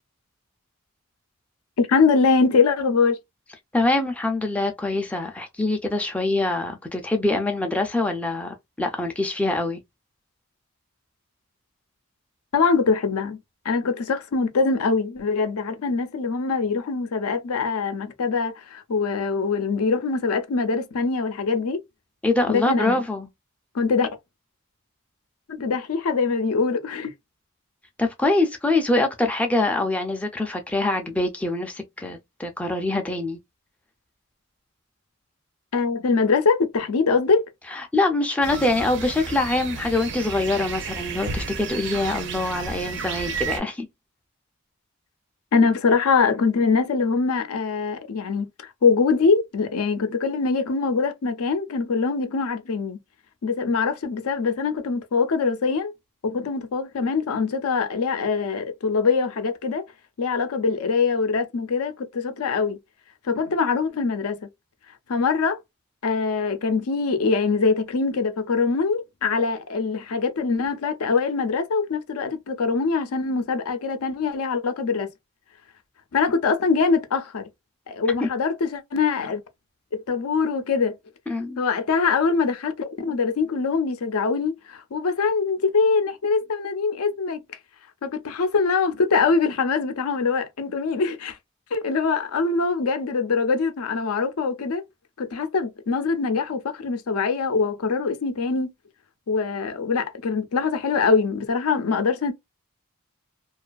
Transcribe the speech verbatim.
الحمد لله. انت ايه الاخبار؟ تمام، الحمد لله كويسة. احكيلي كده شوية، كنت بتحبي ايام المدرسة ولا لا مالكيش فيها قوي؟ طبعا كنت بحبها. انا كنت شخص ملتزم قوي بجد. عارفه الناس اللي هم بيروحوا مسابقات بقى مكتبه و... وبيروحوا مسابقات في مدارس تانية والحاجات دي. ايه ده، ده الله، كان انا. برافو. كنت دح... كنت دحيحه زي ما بيقولوا. طب كويس كويس، وايه اكتر حاجة او يعني ذكرى فاكراها عجباكي ونفسك تكرريها تاني؟ آه، في المدرسه بالتحديد قصدك؟ لا مش فنادق يعني، او بشكل عام حاجة وانتي صغيرة مثلا لو تفتكري تقولي يا الله على ايام زمان كده يعني. انا بصراحه كنت من الناس اللي هم آه يعني وجودي، يعني كنت كل ما اجي اكون موجوده في مكان كان كلهم بيكونوا عارفيني. بس ما اعرفش بسبب، بس انا كنت متفوقه دراسيا، وكنت متفوقه كمان في انشطه ليها آه طلابيه وحاجات كده ليها علاقه بالقرايه والرسم وكده. كنت شاطره قوي، فكنت معروفه في المدرسه. فمره آه كان في يعني زي تكريم كده، فكرموني على الحاجات اللي انا طلعت اوائل المدرسه، وفي نفس الوقت تكرموني عشان مسابقه كده تانية ليها علاقه بالرسم. فانا كنت اصلا جايه متاخر وما حضرتش انا الطابور وكده. أمم. فوقتها اول ما دخلت لقيت المدرسين كلهم بيشجعوني، وبسند انت فين، احنا لسه منادين اسمك. فكنت حاسه ان انا مبسوطه قوي بالحماس بتاعهم، اللي هو انتوا مين؟ اللي هو الله بجد للدرجه دي انا معروفه وكده. كنت حاسه بنظره نجاح وفخر مش طبيعيه، وقرروا اسمي تاني و... ولا كانت لحظه حلوه قوي بصراحه، ما اقدرش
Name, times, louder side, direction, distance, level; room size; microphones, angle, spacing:
voice 1, 1.8-3.2 12.5-13.4 13.6-21.8 22.5-23.0 23.7-24.1 25.5-27.1 35.7-37.4 45.5-53.0 53.4-55.9 56.2-59.8 60.2-62.8 63.2-64.4 65.1-65.6 66.0-75.1 76.1-77.5 77.9-79.4 79.9-81.0 81.6-87.4 88.0-91.4 91.7-94.8 95.2-98.7 99.3-102.3, left 4 dB, 85° left, 0.5 m, -23 dB
voice 2, 3.7-9.8 22.2-23.3 28.0-33.4 37.7-43.9 78.2-78.3 81.3-81.6, left 2 dB, 5° left, 0.3 m, -24 dB
sound 1, 38.4-43.6, right 5 dB, 55° right, 0.5 m, -32 dB
2.5 x 2.3 x 2.2 m
head